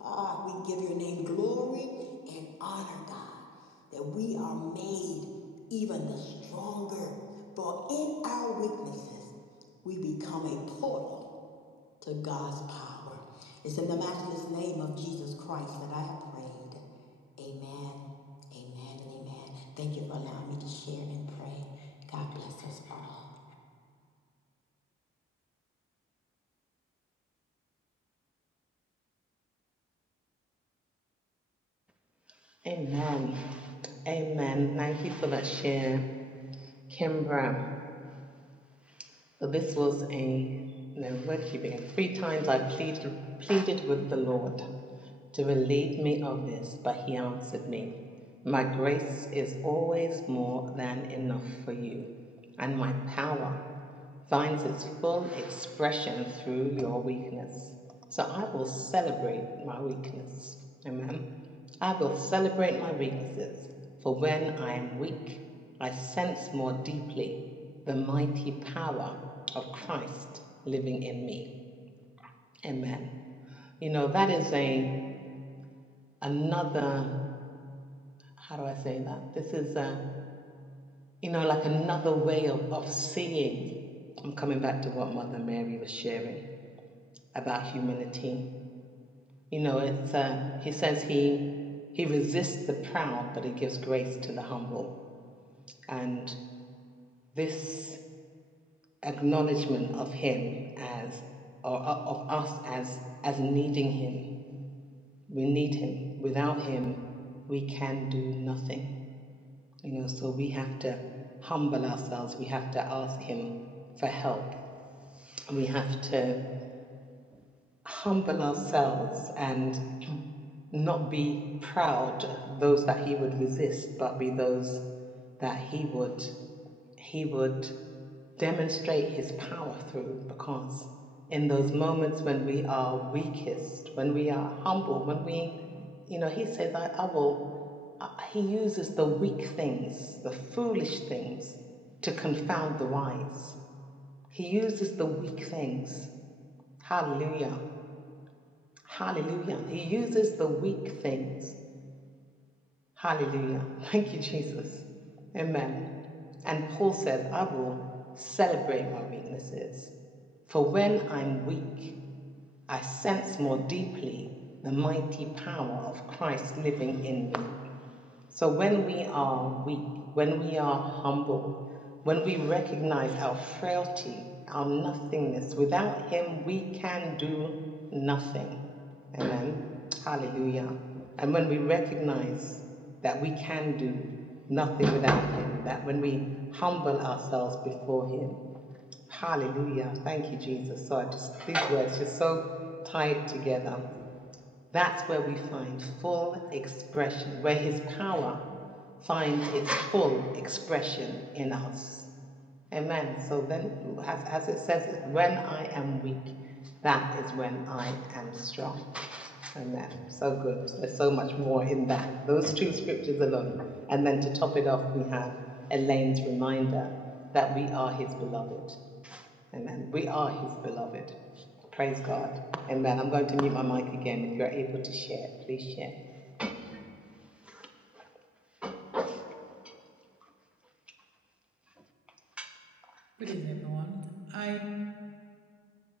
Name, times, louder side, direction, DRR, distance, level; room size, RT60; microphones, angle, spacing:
voice 1, 0.0-3.5 3.9-5.3 5.7-7.1 7.6-9.3 9.8-11.2 12.0-16.8 17.4-18.1 18.5-23.3, left 4 dB, 65° left, 4 dB, 1.0 m, -37 dB
voice 2, 32.6-36.2 36.6-37.6 39.4-40.6 41.0-44.7 45.3-47.9 48.4-52.1 52.6-53.6 54.3-57.7 58.1-60.5 60.8-61.2 61.8-63.5 64.0-65.4 65.8-67.4 67.9-69.2 69.5-70.2 70.6-71.5 72.6-73.1 73.5-75.0 76.2-77.1 78.4-80.1 81.2-83.7 84.2-86.5 87.3-88.5 89.5-91.5 91.9-94.9 95.9-96.4 97.3-98.0 99.0-101.2 101.6-103.0 103.2-104.3 105.3-107.0 107.5-108.9 109.8-111.0 111.4-113.5 114.0-114.4 115.2-116.4 117.8-120.3 120.7-124.8 125.4-126.3 127.0-127.7 128.4-130.9 131.3-135.5 136.1-137.5 138.0-141.5 142.0-143.5 144.3-146.1 146.8-147.6 148.8-151.5 153.0-154.8 155.3-155.8 156.4-157.8 158.2-159.9 160.5-161.9 162.7-164.3 164.6-167.6 168.3-169.9 170.1-171.6 172.0-177.5 177.9-178.7 179.1-182.6 183.0-184.1 184.5-188.4 189.1-192.5 192.8-194.1 194.7-198.4 199.0-202.0 202.7-206.2 206.8-215.4 215.7-216.9 217.3-218.8 219.0-219.3 219.5-221.1 221.7-222.4 222.7-226.0 226.4-226.8 227.5-227.7 227.9-228.0 228.6-229.2 229.6-229.7 232.4-232.5, right 1 dB, 5° right, 4 dB, 0.8 m, -31 dB
voice 3, 233.2-234.0 234.3-234.6, right 5 dB, 80° right, 4 dB, 0.8 m, -35 dB
13.5 x 6.8 x 2.3 m, 2.3 s
hypercardioid pair, 40°, 29 cm